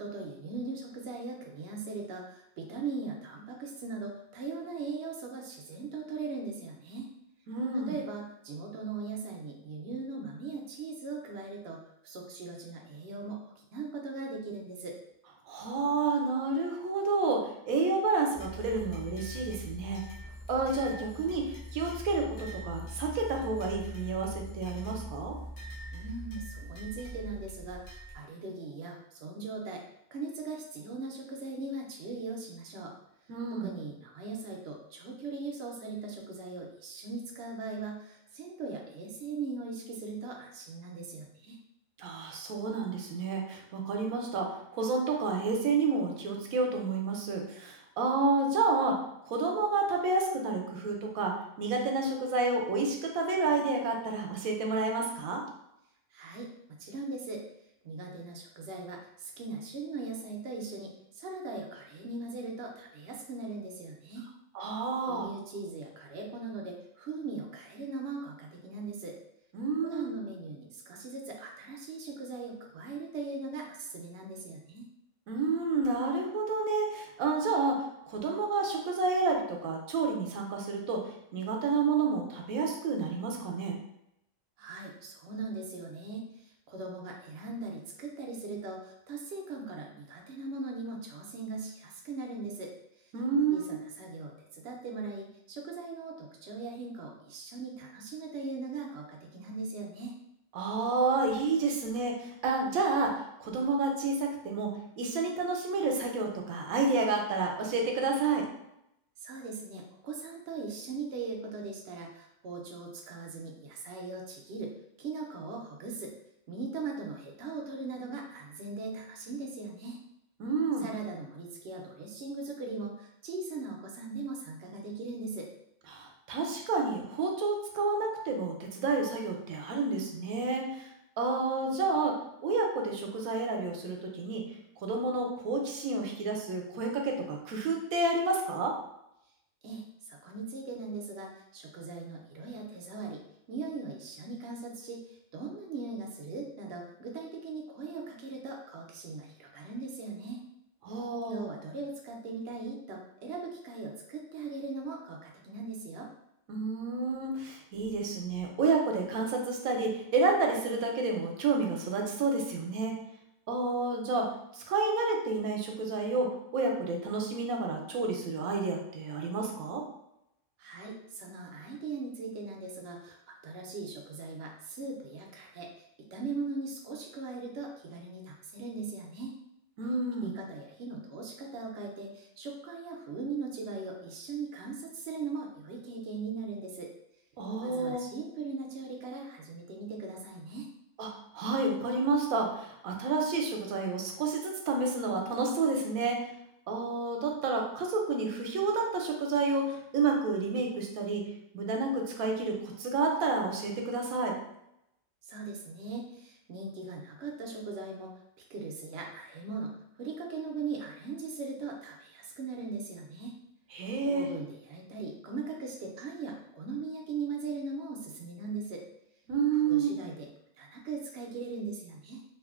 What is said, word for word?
と輸入の食材が組み合わせると、ビタミンやタンパク質など多様な栄養素が自然と摂れるんですよね。うん、例えば地元のお野菜に輸入の豆やチーズを加えると、不足しがちな栄養も補うことができるんです。はあ、なるほど。栄養バランスが取れるのは嬉しいですね。あー、じゃあ逆に気をつけることとか避けた方がいい組み合わせってありますか？うん、そこについてなんですが、アレルギーや保存状態、加熱が必要な食材には注意をしましょう。うん。特に生野菜と長距離輸送された食材を一緒に使う場合は、鮮度や衛生面を意識すると安心なんですよね。ああ、そうなんですね。わかりました。保存とか衛生にも気をつけようと思います。ああ、じゃあ、子供が食べやすくなる工夫とか、苦手な食材を美味しく食べるアイデアがあったら教えてもらえますか？はい、もちろんです。苦手な食材は好きな旬の野菜と一緒にサラダやカレーに混ぜると食べやすくなるんですよね。ああ、牛乳チーズやカレー粉などで風味を変えるのも効果的なんです。うー普段のん。メニューに少しずつ新しい食材を加えるというのがおすすめなんですよね。うーん、なるほどね。あ、じゃあ、子供が食材選びとか調理に参加すると、苦手なものも食べやすくなりますかね？はい、そうなんですよね。子供が選んだり作ったりすると、達成感から苦手なものにも挑戦がしやすくなるんです。うーん。小さな作業を手伝ってもらい、食材の特徴や変化を一緒に楽しむというのが効果的なんですよね。ああ、いいですね。あ、じゃあ、子供が小さくても一緒に楽しめる作業とかアイデアがあったら教えてください。そうですね。お子さんと一緒にということでしたら、包丁を使わずに野菜をちぎる、キノコをほぐす、ミニトマトのヘタを取るなどが安全で楽しいんですよね。うん。サラダの盛り付けやドレッシング作りも小さなお子さんでも参加ができるんです。確かに包丁を使わなくても手伝える作業ってあるんですね。あー、じゃあ、親子で食材選びをするときに子供の好奇心を引き出す声かけとか工夫ってありますか？ええ、そこについてなんですが、食材の色や手触り、匂いを一緒に観察し、どんな匂いがするなど、具体的に声をかけると好奇心が広がるんですよね。あ今日はどれを使ってみたいと選ぶ機会を作ってあげるのも効果的なんですよ。あー、うーん、いいですね。親子で観察したり選んだりするだけでも興味が育ちそうですよね。ああ、じゃあ、使い慣れていない食材を親子で楽しみながら調理するアイデアってありますか？はい、そのアイデアについてなんですが、新しい食材はスープやカレー、炒め物に少し加えると気軽に試せるんですよね。う切りん。方や火の通し方を変えて、食感や風味の違いを一緒に観察するのも良い経験になるんです。あまずはシンプルな調理から始めてみてくださいね。あ、あ、はい、わかりました。新しい食材を少しずつ試すのは楽しそうですね。ああ、だったら家族に不評だった食材をうまくリメイクしたり、無駄なく使い切るコツがあったら教えてください。そうですね。人気がなかった食材もピクルスや和え物、ふりかけの具にアレンジすると食べやすくなるんですよね。へオーブンえ。で焼いたり、細かくしてパンやお好み焼きに混ぜるのもおすすめなんです。うー工夫次ん。第で無駄なく使い切れるんですよね。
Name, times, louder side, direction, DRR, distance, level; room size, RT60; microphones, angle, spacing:
voice 1, 0.0-7.1 7.7-15.0 25.9-29.8 30.1-32.9 33.5-41.6 56.1-56.5 56.8-57.4 57.8-64.3 65.1-69.2 69.8-74.9 84.6-92.7 93.5-100.1 109.2-114.7 115.0-116.1 116.5-120.0 120.8-125.5 139.6-143.2 143.5-150.4 151.2-156.1 170.6-175.8 176.1-179.3 180.2-186.9 187.6-190.7 205.2-208.1 208.5-209.7 210.0-213.3 214.1-218.8 219.5-220.3 220.6-222.2, right 4 dB, 65° right, 0 dB, 0.7 m, -39 dB
voice 2, 7.5-8.0 15.5-20.0 20.5-25.3 33.3-33.7 42.0-55.4 64.5-65.3 69.5-70.1 75.3-77.8 78.1-81.0 81.3-83.8 93.1-93.8 100.5-108.5 120.4-120.9 125.9-130.9 131.2-134.4 134.8-138.8 150.8-151.4 156.5-163.0 163.5-169.8 179.8-180.4 187.4-188.0 191.0-196.3 196.7-201.2 201.5-204.4 213.7-214.3 219.3-219.9, right 3 dB, 90° right, 2 dB, 1.0 m, -30 dB
sound 1, 18.3-28.2, equal, 55° left, 0.5 m, -43 dB
2.7 x 2.4 x 2.4 m, 0.79 s
omnidirectional pair, 1.4 m